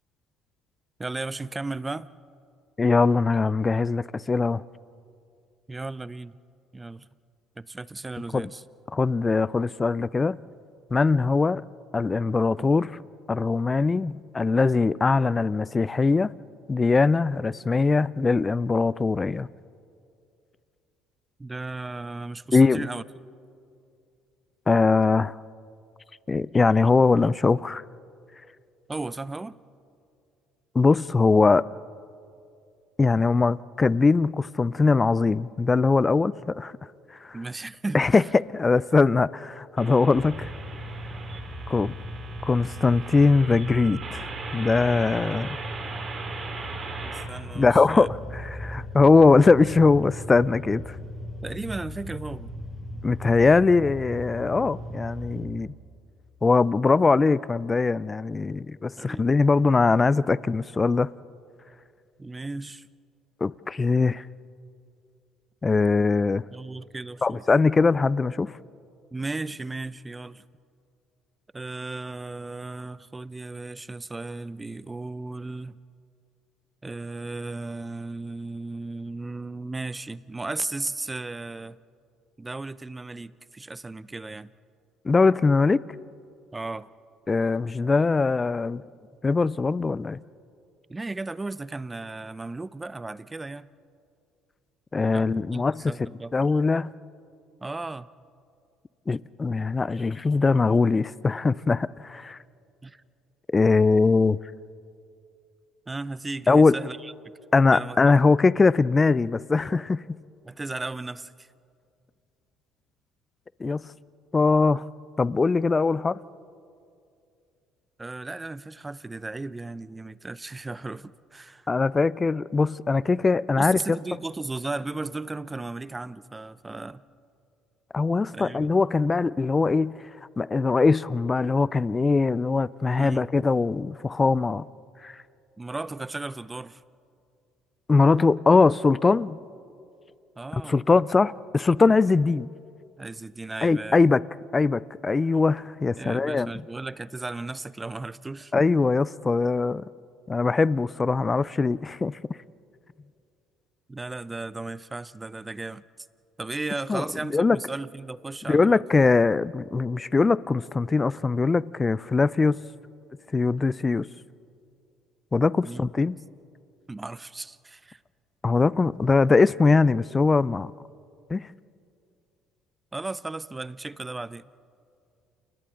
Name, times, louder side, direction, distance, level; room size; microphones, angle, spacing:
voice 1, 1.0-2.1 5.7-6.4 6.7-7.1 7.6-8.6 12.6-12.7 21.4-23.0 28.9-29.6 37.3-38.0 47.0-48.1 51.4-52.5 59.0-59.3 62.2-62.9 66.5-67.4 69.1-70.4 71.5-75.8 76.8-81.8 82.4-84.5 86.5-86.9 90.9-93.7 95.1-95.3 95.5-96.5 97.6-98.1 102.8-103.0 105.9-107.1 107.7-108.2 110.4-111.5 118.0-121.7 123.6-127.0 128.3-128.8 133.0-133.3 135.6-136.8 140.4-140.8 143.0-144.0 146.0-148.5 153.9-155.8 156.4-158.8 165.6-165.9 166.9-168.0 172.9-174.5, right 3 dB, 20° right, 0.7 m, -35 dB
voice 2, 2.8-4.6 8.3-8.5 8.9-10.4 10.9-11.6 11.9-13.0 13.3-16.3 16.7-19.5 22.5-22.8 24.7-25.4 26.3-27.8 30.7-31.6 33.0-36.7 37.2-37.4 37.9-40.5 41.7-41.9 42.4-45.6 47.5-51.0 53.0-55.7 56.4-61.1 63.4-64.2 65.6-66.4 67.2-68.5 85.0-85.8 87.3-88.8 89.2-90.2 94.9-95.8 96.3-96.9 99.1-102.4 103.5-104.4 106.5-106.8 107.5-110.0 113.6-113.9 114.3-114.9 115.2-116.2 121.7-124.0 127.9-129.9 130.4-134.6 135.0-135.2 137.9-139.4 140.5-142.5 143.6-144.2 144.5-146.5 148.5-149.8 150.3-152.2 156.9-157.0 157.3-157.6 158.4-162.6 163.3-164.1 165.3-166.2 168.4-170.7 171.3-171.5, left 4 dB, 25° left, 0.5 m, -21 dB
sound 1, 39.8-47.3, right 4 dB, 45° right, 4.1 m, -39 dB
sound 2, 40.1-55.5, equal, 5° left, 6.1 m, -38 dB
29.5 x 29.5 x 3.9 m
hypercardioid pair, 65°, 0 cm